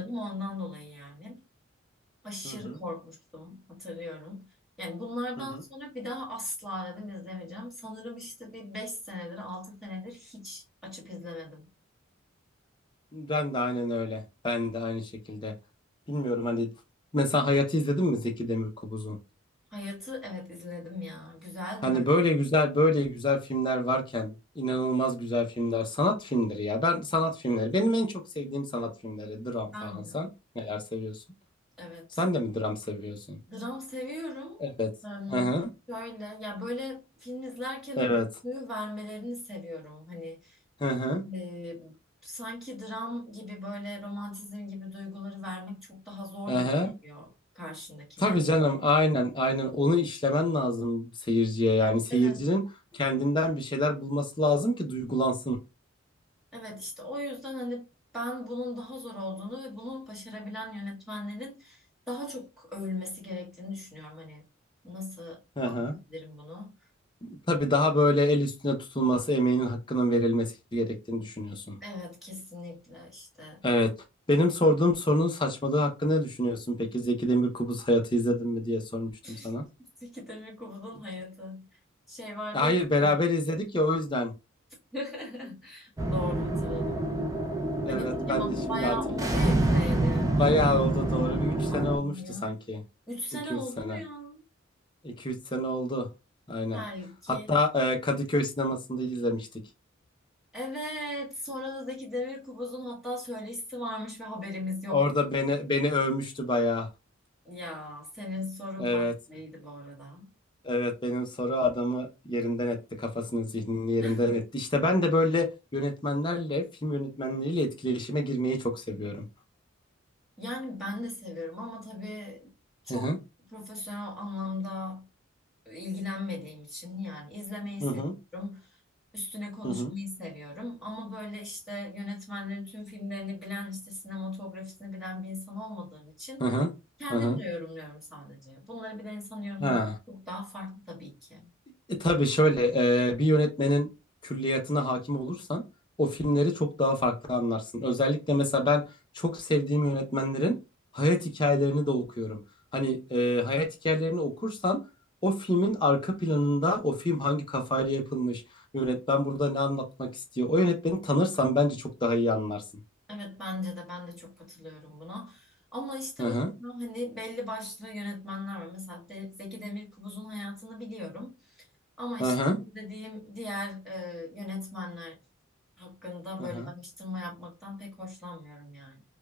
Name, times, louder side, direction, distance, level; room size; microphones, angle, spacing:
voice 1, 0.0-1.4 2.2-4.5 4.8-11.7 19.7-22.1 29.7-30.3 31.8-32.1 33.5-34.6 35.0-35.5 35.9-40.6 41.2-41.9 42.2-47.3 47.5-48.4 52.1-52.4 56.5-57.8 58.1-64.4 64.8-65.4 65.6-66.7 71.8-73.6 79.2-79.7 80.0-81.7 82.1-83.2 84.9-87.0 87.9-90.3 91.7-92.5 93.1-94.4 96.7-97.5 100.5-105.1 107.4-110.3 114.0-114.4 120.4-122.5 122.8-123.1 123.5-125.1 125.6-128.1 128.3-128.7 129.1-136.4 137.0-139.8 140.1-141.5 163.1-171.3 172.0-175.1 175.8-179.0, left 2 dB, ahead, 1.5 m, -38 dB
voice 2, 2.4-2.8 13.1-15.5 16.1-16.7 17.1-19.2 21.8-30.3 30.6-31.2 32.2-33.4 34.6-34.9 35.3-35.7 38.0-38.3 40.8-41.2 46.5-46.9 48.2-52.6 52.9-55.6 65.6-66.0 67.2-71.8 73.6-73.9 74.3-79.1 79.4-79.7 82.5-84.3 87.9-88.9 90.3-92.1 92.4-92.8 93.5-94.0 95.0-96.1 96.5-96.8 97.3-99.5 104.9-106.9 108.8-109.1 110.6-119.2 122.9-123.2 127.8-128.1 129.6-129.9 136.4-136.7 137.1-137.4 139.6-139.9 141.9-143.9 144.2-145.6 146.0-148.8 149.1-150.5 150.9-152.4 152.7-154.8 155.2-158.4 158.7-162.6 166.2-166.5 172.2-172.6 176.4-176.7, left 1 dB, 25° left, 0.6 m, -27 dB
sound 1, 86.0-92.0, right 1 dB, 15° right, 0.4 m, -27 dB
4.9 x 2.3 x 2.2 m
head